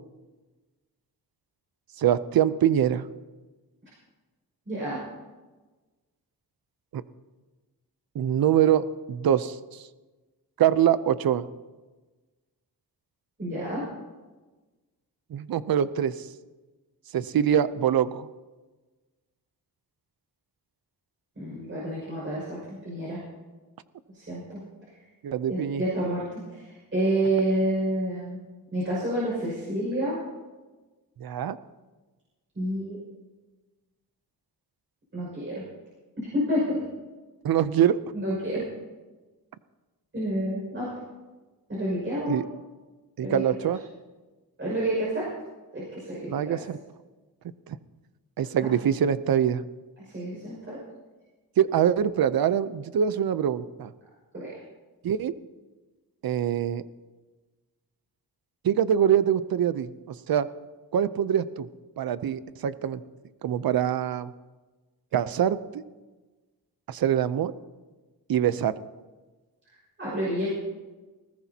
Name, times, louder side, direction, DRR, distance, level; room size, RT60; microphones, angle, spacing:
voice 1, 2.0-3.1 6.9-7.0 8.1-9.8 10.6-11.5 15.3-16.3 17.1-18.3 25.2-25.8 31.2-31.6 37.4-38.0 42.3-42.4 43.2-43.8 46.3-46.8 47.7-47.8 48.4-49.6 51.6-53.9 55.0-55.3 56.2-56.8 58.6-59.9 60.3-60.5 60.9-61.7 62.0-63.0 63.4-64.3 65.1-65.8 66.9-67.5 68.3-68.8, right 9 dB, 70° right, 14 dB, 0.7 m, -24 dB
voice 2, 4.7-5.0 13.4-13.8 21.4-23.2 24.1-24.6 24.9-25.0 25.5-28.4 28.7-30.2 32.5-33.0 35.1-35.6 36.2-36.8 38.1-38.6 40.1-40.9 41.7-42.4 43.2-43.4 44.6-45.3 45.7-46.6 48.6-48.7 50.0-50.8 54.3-54.6 69.7-70.5, right 1 dB, 30° right, -7 dB, 5.7 m, -29 dB
20.5 x 18.0 x 2.8 m, 1.2 s
wide cardioid pair, 170°, 37 cm